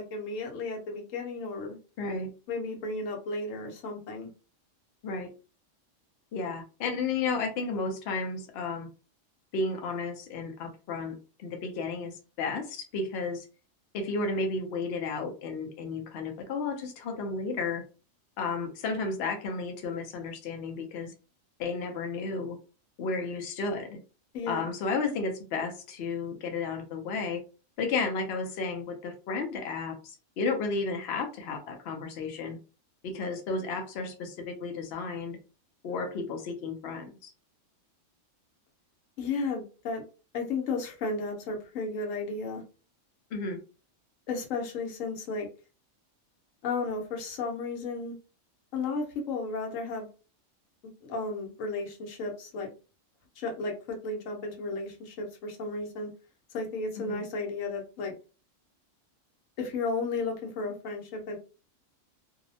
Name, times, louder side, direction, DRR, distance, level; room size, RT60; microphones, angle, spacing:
voice 1, 0.0-1.8 2.5-4.3 24.3-24.7 39.2-40.0 40.3-42.6 44.3-45.5 46.6-48.1 48.7-50.1 51.0-52.7 53.4-56.1 56.5-58.1 59.6-61.4, left 3 dB, 80° left, 1 dB, 1.1 m, -33 dB
voice 2, 2.0-2.3 5.0-5.3 6.3-8.9 9.5-13.4 13.9-17.8 18.4-21.1 21.6-22.6 23.0-24.0 24.5-27.4 27.8-32.6 33.0-35.4 35.8-37.3 43.3-43.6 57.0-57.2, left 4 dB, 60° left, 3 dB, 0.7 m, -33 dB
2.7 x 2.0 x 2.6 m, 0.34 s
omnidirectional pair, 1.3 m